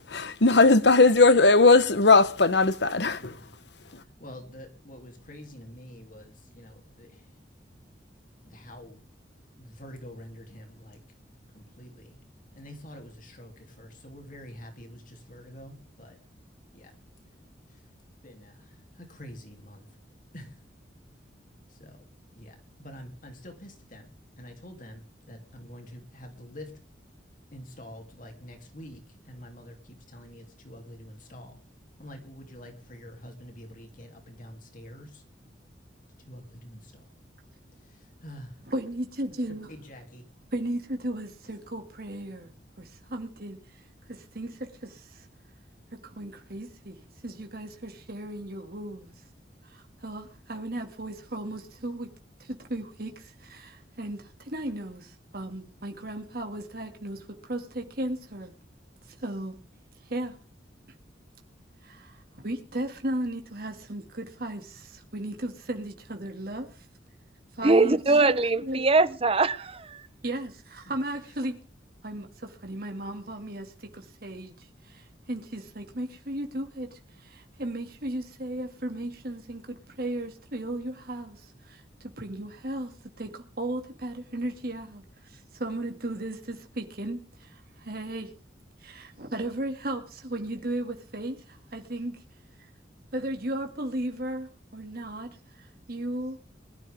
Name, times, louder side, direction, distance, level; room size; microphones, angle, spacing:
voice 1, 0.1-3.3, left 3 dB, 65° left, 1.1 m, -18 dB
voice 2, 3.2-3.5 4.2-7.2 8.5-9.0 9.6-11.0 11.5-12.1 12.5-16.2 16.7-17.0 18.2-18.6 19.0-19.9 20.3-20.5 21.8-22.0 22.3-24.1 24.4-26.7 27.5-31.6 32.0-35.2 36.3-37.1 38.2-38.5 39.7-40.2, equal, 45° left, 3.1 m, -46 dB
voice 3, 38.6-39.7 40.5-42.5 42.8-43.6 44.1-45.3 45.9-49.1 49.6-52.1 52.4-58.5 59.2-59.6 60.0-60.4 61.8-66.9 67.5-68.3 68.6-68.9 70.2-71.6 72.0-81.8 82.2-88.3 88.8-92.2 93.1-95.3 95.6-96.4, right 1 dB, 55° right, 2.4 m, -35 dB
voice 4, 67.6-70.0, right 3 dB, 30° right, 0.8 m, -22 dB
21.5 x 14.5 x 3.7 m
head